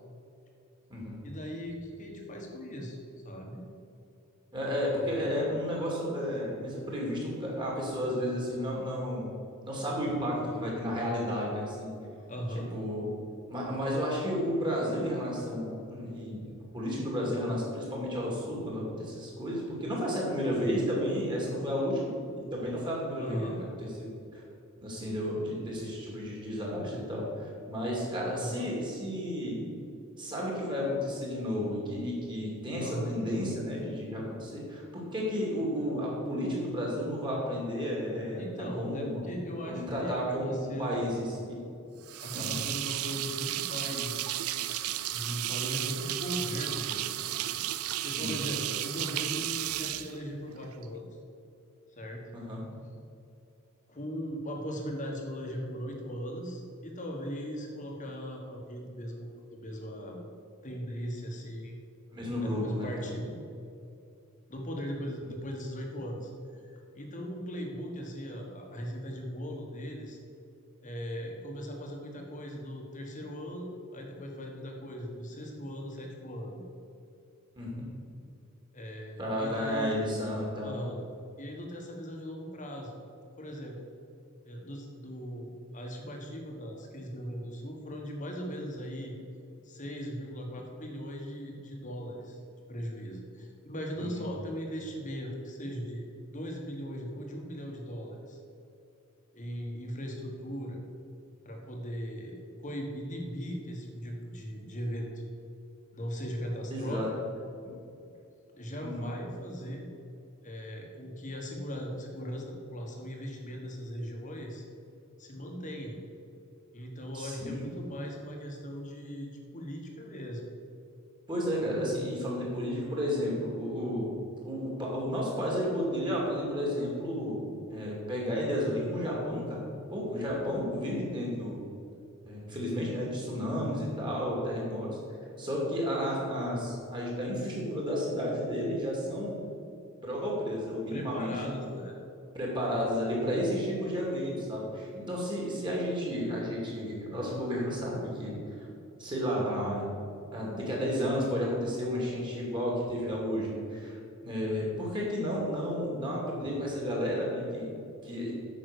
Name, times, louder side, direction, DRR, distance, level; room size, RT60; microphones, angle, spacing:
voice 1, 1.2-3.0 3.2-3.6 5.0-5.3 12.3-12.7 23.2-23.6 28.3-28.7 32.8-33.2 38.4-41.4 42.2-44.3 45.1-47.1 48.0-51.0 52.0-52.2 53.9-59.3 59.6-60.2 60.6-61.7 62.4-63.3 64.5-66.3 66.6-70.2 70.8-76.6 78.7-80.0 80.6-81.0 81.4-82.9 83.4-83.8 84.4-89.2 89.6-92.4 92.7-96.0 96.3-98.4 99.3-100.8 101.4-105.1 105.9-107.1 108.6-109.9 110.4-114.6 115.2-116.0 116.7-120.4 140.9-142.0, equal, 35° left, 1 dB, 1.5 m, -38 dB
voice 2, 4.5-9.3 9.6-11.9 12.5-13.1 13.5-24.4 24.8-29.6 30.2-39.2 39.7-41.7 42.3-42.6 48.1-48.3 52.3-52.6 62.1-62.9 77.6-77.9 79.2-80.9 94.0-94.2 106.7-107.1 107.6-107.7 108.8-109.1 117.1-117.6 121.3-124.1 124.4-131.6 132.2-134.9 135.4-139.4 140.0-141.5 142.3-148.7 149.0-150.0 150.3-154.0 154.2-157.7 158.0-158.3, equal, 20° right, -3 dB, 2.5 m, -32 dB
sound 1, 42.0-50.8, right 13 dB, 75° right, 0.5 m, -34 dB
9.1 x 5.8 x 6.8 m, 2.6 s
head